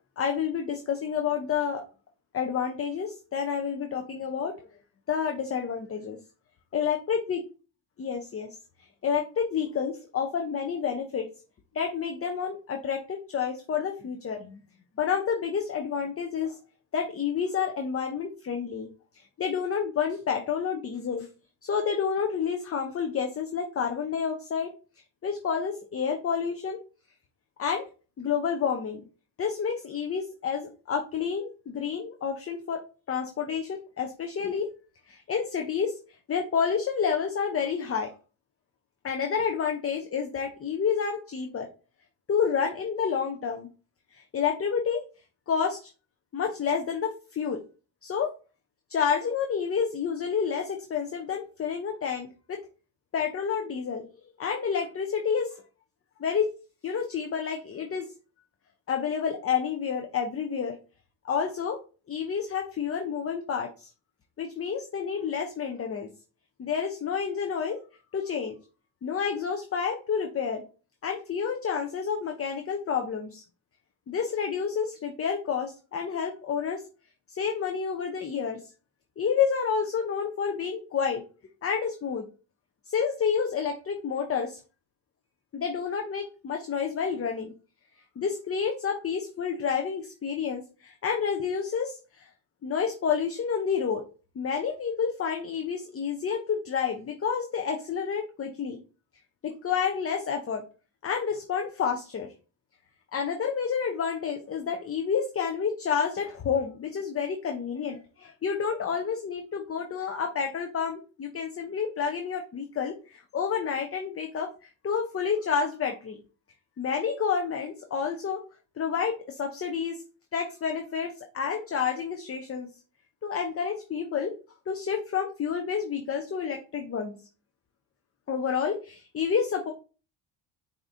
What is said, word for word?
I will be discussing about the advantages, then I will be talking about the disadvantages. Electric ve- yes, yes. Electric vehicles offer many benefits that make them an attractive choice for the future. One of the biggest advantages is that E Vs are environment friendly. They do not burn petrol or diesel, so they do not release harmful gases like carbon dioxide, which causes air pollution and global warming. This makes E Vs as a clean, green option for transportation, especially in cities where pollution levels are very high. Another advantage is that E Vs are cheaper to run in the long term. Electricity costs much less than the fuel. So, charging on E V is usually less expensive than filling a tank with petrol or diesel. And electricity is very, you know, cheaper, like it is available anywhere, everywhere. Also, E Vs have fewer moving parts, which means they need less maintenance. There is no engine oil to change, no exhaust pipe to repair, and fewer chances of mechanical problems. This reduces repair costs and help owners save money over the years. E Vs are also known for being quiet and smooth. Since they use electric motors, they do not make much noise while running. This creates a peaceful driving experience and reduces noise pollution on the road. Many people find E Vs easier to drive because they accelerate quickly, require less effort, and respond faster. Another major advantage is that E Vs can be charged at home, which is very convenient. You don't always need to go to a a petrol pump. You can simply plug in your vehicle overnight and wake up to a fully charged battery. Many governments also provide subsidies, tax benefits, and charging stations to encourage people to shift from fuel based vehicles to electric ones. Overall, E Vs support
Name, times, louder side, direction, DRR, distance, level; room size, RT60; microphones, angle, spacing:
voice 1, 0.2-1.8 2.3-4.5 5.1-6.2 6.7-7.4 8.0-8.6 9.0-11.3 11.7-14.6 15.0-16.6 16.9-18.9 19.1-21.3 21.6-24.7 25.2-26.8 27.6-27.8 28.2-29.0 29.4-32.8 33.1-34.7 35.1-36.0 36.3-38.1 39.0-41.7 42.3-43.7 44.1-45.0 45.5-45.9 46.3-47.6 48.0-48.3 48.9-52.6 53.1-54.0 54.4-55.6 56.2-56.5 56.8-58.1 58.9-60.8 61.2-61.8 62.1-63.9 64.4-66.1 66.6-67.8 68.1-68.6 69.0-70.6 71.0-73.4 74.1-76.8 77.3-78.6 79.2-81.2 81.6-82.2 82.9-84.6 85.5-87.5 88.2-92.3 92.6-94.0 94.4-98.8 99.4-100.6 101.0-102.3 103.1-116.2 116.8-118.4 118.8-120.0 120.3-122.7 123.2-124.3 124.7-127.2 128.3-129.7, left 6 dB, 30° left, 3 dB, 0.6 m, -29 dB
4.6 x 2.7 x 2.6 m, 0.35 s
cardioid pair, 75°, 48 cm